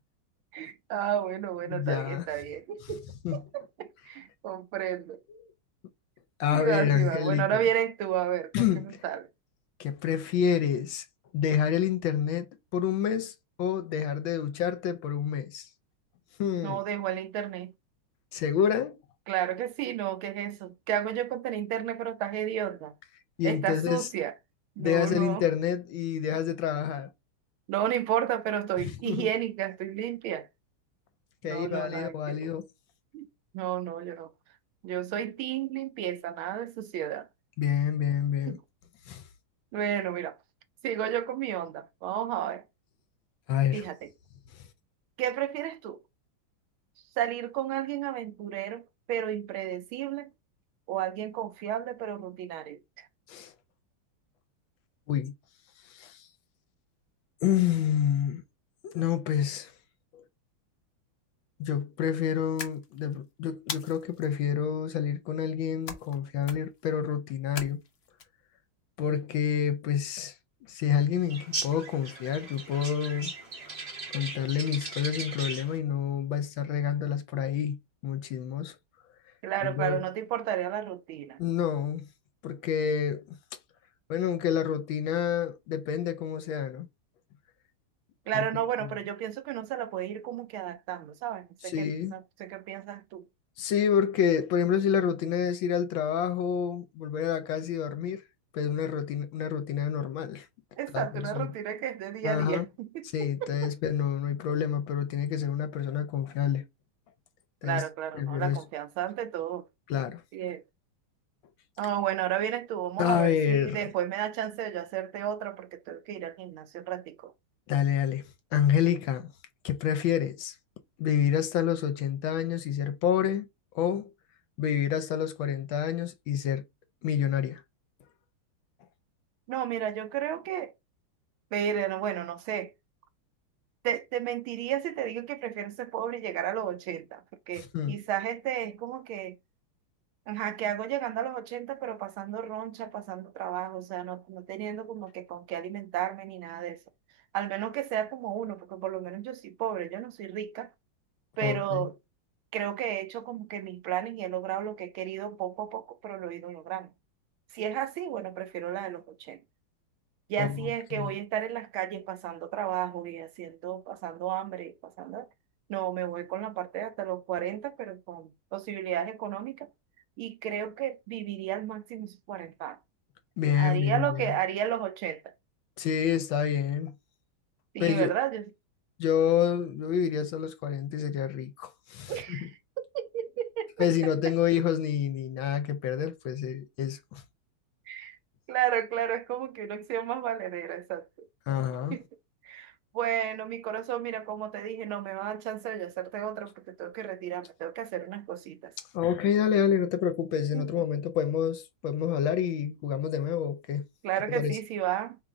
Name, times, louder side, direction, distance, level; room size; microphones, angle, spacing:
voice 1, 0.5-3.0 3.3-5.2 6.5-8.7 9.0-9.3 16.6-17.7 19.3-22.9 23.4-24.3 24.8-25.5 27.7-30.5 31.4-32.5 33.1-33.3 33.5-34.3 34.8-37.3 38.5-38.6 39.7-40.4 40.8-42.6 43.7-44.1 45.2-46.0 47.2-50.3 50.9-53.1 79.4-81.4 88.3-93.2 100.8-103.7 107.6-109.6 110.3-110.6 111.8-117.3 129.5-130.7 131.5-132.7 133.8-139.3 140.3-146.8 147.3-150.7 151.4-151.9 152.5-156.9 157.5-159.4 160.3-165.3 165.7-169.7 170.2-172.8 173.6-175.3 177.7-178.4 182.1-183.9 187.9-188.2 188.5-191.3 191.9-192.0 192.4-198.7 200.5-200.8 204.0-205.2, right 11 dB, 75° right, 1.4 m, -33 dB
voice 2, 1.7-2.3 3.2-3.4 5.3-5.4 6.4-7.6 8.5-9.0 9.8-11.0 11.3-15.7 16.4-16.8 18.3-19.0 23.4-24.1 24.8-27.1 29.0-29.3 31.4-32.7 37.6-38.6 39.1-39.2 43.5-43.8 53.3-53.5 55.1-55.3 55.9-56.2 57.4-58.4 58.8-59.7 60.1-60.2 61.6-67.8 69.0-70.3 70.7-73.3 74.1-77.8 78.0-78.7 79.6-80.0 81.4-82.1 82.4-83.2 84.1-86.9 91.7-92.1 93.6-98.2 98.5-100.5 100.9-101.1 101.3-101.5 102.2-102.6 103.1-106.7 107.6-107.8 108.1-108.6 109.9-110.2 113.0-113.8 117.7-118.2 118.5-119.3 119.6-120.5 121.0-123.5 123.7-124.1 124.6-126.6 127.0-127.6 137.6-138.0 151.4-151.9 160.4-161.1 173.4-174.1 175.8-176.9 177.8-178.1 179.0-182.5 183.8-187.2 191.5-192.0 198.9-203.8 204.3-204.6, left 9 dB, 75° left, 1.3 m, -28 dB
sound 1, 62.6-63.2 63.7-64.3 65.9-66.2 66.4-66.9 67.6-68.2, left 6 dB, 90° left, 0.6 m, -39 dB
Birds sounds, 71.3-75.8, right 3 dB, 45° right, 0.7 m, -38 dB
3.7 x 2.5 x 4.7 m
omnidirectional pair, 2.4 m